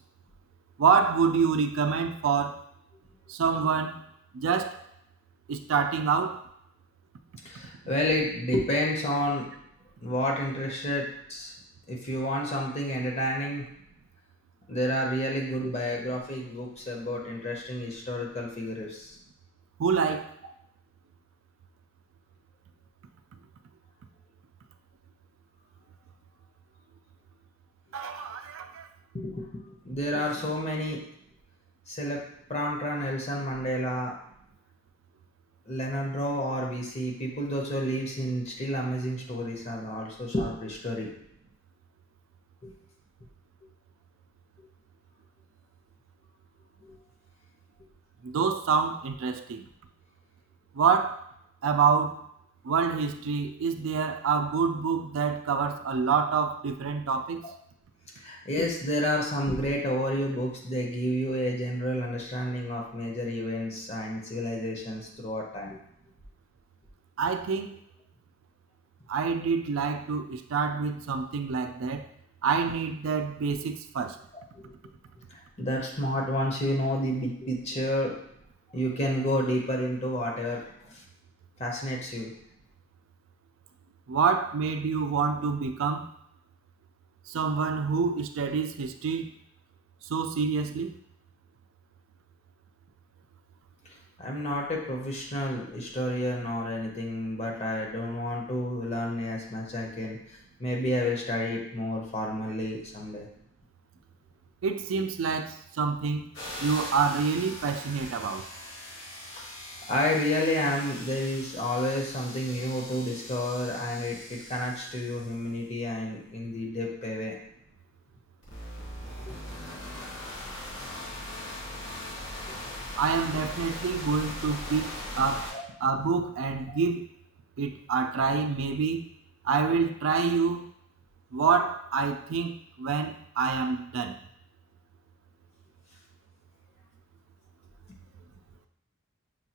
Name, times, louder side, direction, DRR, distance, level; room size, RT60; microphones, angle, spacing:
voice 1, 0.8-2.6 3.3-4.0 4.3-4.8 5.5-6.4 19.8-20.3 27.9-28.9 48.2-49.6 50.7-51.2 51.6-52.2 52.6-57.4 67.2-67.8 69.1-72.1 72.4-74.2 84.1-86.1 87.3-89.3 90.1-90.9 104.6-106.3 106.6-108.5 123.0-125.5 125.8-127.1 127.6-129.0 129.4-130.7 131.3-134.2, right 5 dB, 80° right, 7 dB, 0.4 m, -27 dB
voice 2, 7.4-9.5 10.0-11.5 11.9-13.6 14.7-19.2 29.1-31.0 31.9-32.2 32.5-34.1 35.7-41.1 42.6-42.7 46.8-46.9 57.4-57.5 58.2-65.8 74.6-74.7 75.6-78.1 78.7-81.0 81.6-82.3 93.9-103.3 109.3-109.5 109.9-117.3 125.5-125.6, equal, 30° left, -1 dB, 0.8 m, -30 dB
sound 1, 106.3-115.4 118.4-125.5, left 1 dB, 60° left, 1.4 m, -40 dB
6.2 x 2.4 x 2.9 m, 0.74 s
head